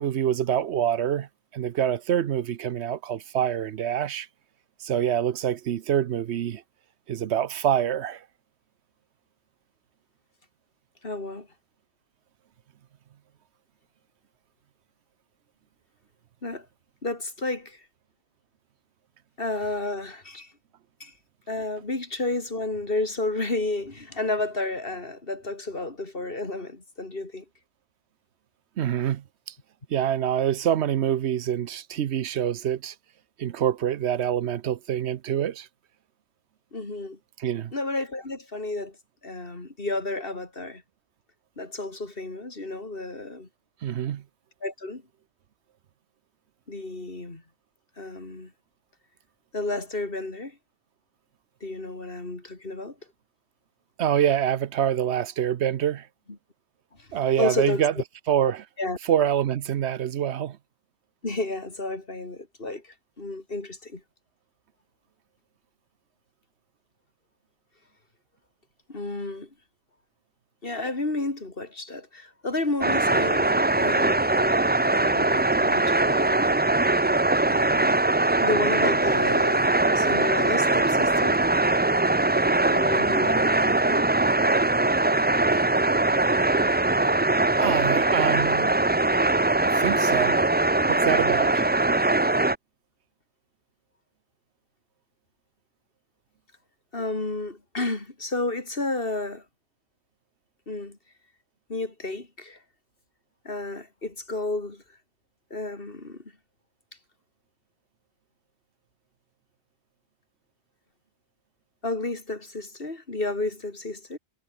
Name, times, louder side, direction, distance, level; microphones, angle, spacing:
voice 1, 0.0-4.3 4.8-6.6 7.1-8.3 28.8-29.6 29.9-33.0 33.4-35.7 37.4-37.7 43.8-44.2 54.0-56.1 57.1-57.9 58.3-58.6 59.0-60.6 87.6-88.8 89.6-90.5 90.9-91.7, right 10 dB, 80° right, 1.0 m, -26 dB
voice 2, 11.0-11.5 16.4-16.7 17.0-17.8 19.4-20.5 21.0-21.1 21.5-27.4 36.7-37.2 37.7-39.0 39.2-40.8 41.6-43.5 44.6-45.0 46.7-47.4 48.0-48.5 49.5-50.6 51.6-53.0 57.0-57.8 58.8-59.0 61.2-64.0 68.9-69.5 70.6-74.7 75.0-76.6 77.5-78.0 78.4-79.7 80.0-81.4 82.7-84.1 96.9-99.4 100.7-101.0 101.7-102.6 103.5-104.8 105.5-106.2 111.8-114.2, left 2 dB, 55° left, 3.6 m, -31 dB
sound 1, 72.8-92.6, right 2 dB, 15° right, 0.4 m, -21 dB
omnidirectional pair, 1.1 m